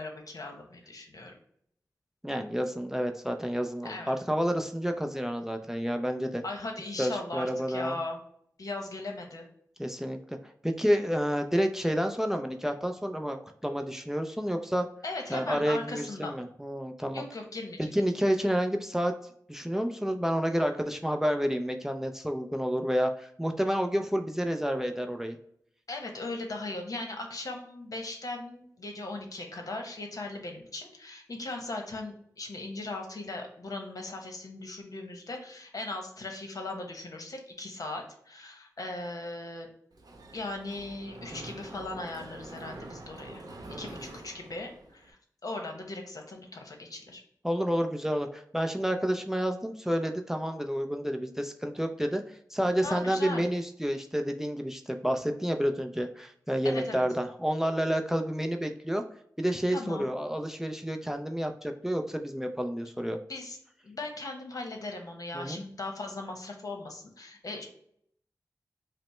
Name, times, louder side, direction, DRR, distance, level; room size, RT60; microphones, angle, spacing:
voice 1, 0.0-1.4 3.8-4.1 6.4-8.2 8.6-9.5 15.0-16.3 17.1-17.8 25.9-39.7 40.3-43.5 43.8-45.2 45.4-47.2 52.8-53.5 56.6-57.0 59.7-60.1 63.3-63.6 63.8-67.6, left 2 dB, 65° left, 3 dB, 0.9 m, -38 dB
voice 2, 2.2-6.4 7.0-8.0 9.8-10.2 10.6-14.9 15.3-17.2 17.9-19.1 19.5-25.4 43.7-44.1 47.4-59.0 59.4-63.2 65.3-65.6, equal, 5° right, 5 dB, 0.4 m, -29 dB
Mechanisms, 39.9-45.1, right 2 dB, 70° right, 0.7 m, -46 dB
5.1 x 2.1 x 3.1 m, 0.67 s
cardioid pair, 55°, 7 cm